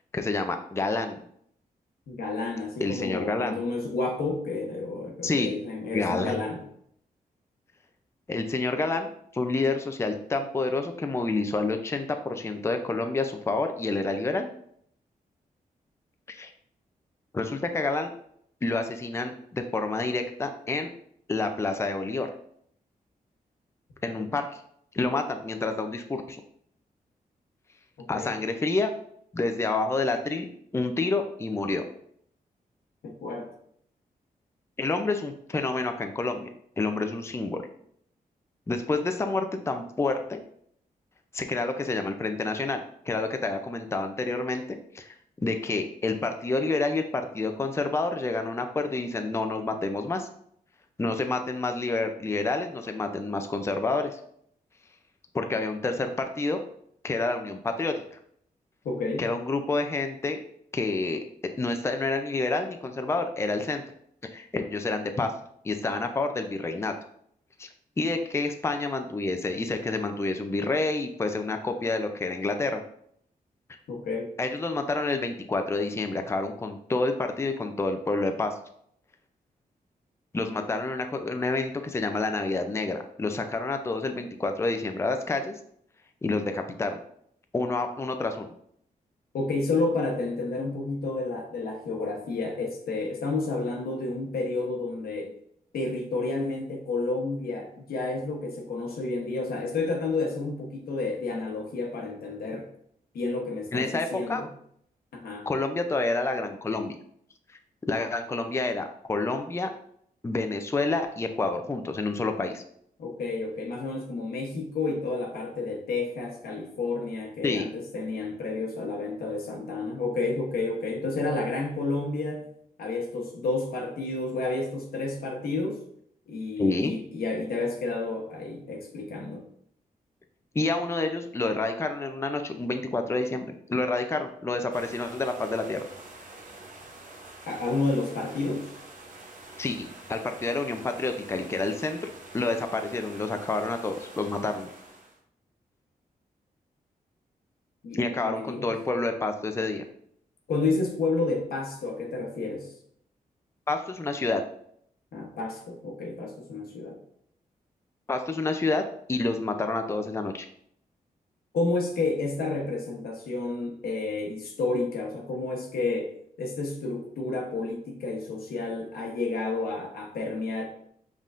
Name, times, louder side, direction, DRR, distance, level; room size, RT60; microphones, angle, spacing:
voice 1, 0.1-1.2 2.8-3.6 5.2-5.5 5.9-6.4 8.3-14.5 16.3-16.5 17.3-18.1 18.6-20.9 21.3-22.3 24.0-24.6 24.9-26.4 28.1-28.9 29.3-30.5 30.7-31.8 34.8-36.5 36.8-37.6 38.7-40.4 41.3-50.3 51.0-54.2 55.3-56.6 57.0-57.9 59.2-60.4 60.7-61.2 61.6-63.8 64.3-65.3 65.6-66.9 67.6-67.7 68.0-72.8 74.4-78.6 80.3-85.5 86.2-87.0 87.5-88.5 103.7-104.4 105.5-107.0 107.8-109.7 110.2-112.6 117.4-117.7 126.6-127.0 130.5-135.8 139.6-142.1 142.3-144.7 147.9-149.8 153.7-154.4 158.1-158.8 159.1-160.5, left 3 dB, 15° left, 6 dB, 0.4 m, -28 dB
voice 2, 2.1-6.6 28.0-28.3 33.0-33.5 58.8-59.3 73.9-74.3 89.3-95.3 95.7-102.7 103.1-104.5 105.1-105.5 113.0-122.5 122.8-125.8 126.3-129.4 137.5-138.7 147.8-148.7 150.5-152.7 155.1-157.0 161.5-166.1 166.4-170.6, left 3 dB, 85° left, 2 dB, 1.0 m, -30 dB
Small River Flowing Next to Street, 134.7-145.2, right 2 dB, 55° right, 0.9 m, -47 dB
5.3 x 3.7 x 2.5 m, 0.68 s
cardioid pair, 75°, 15 cm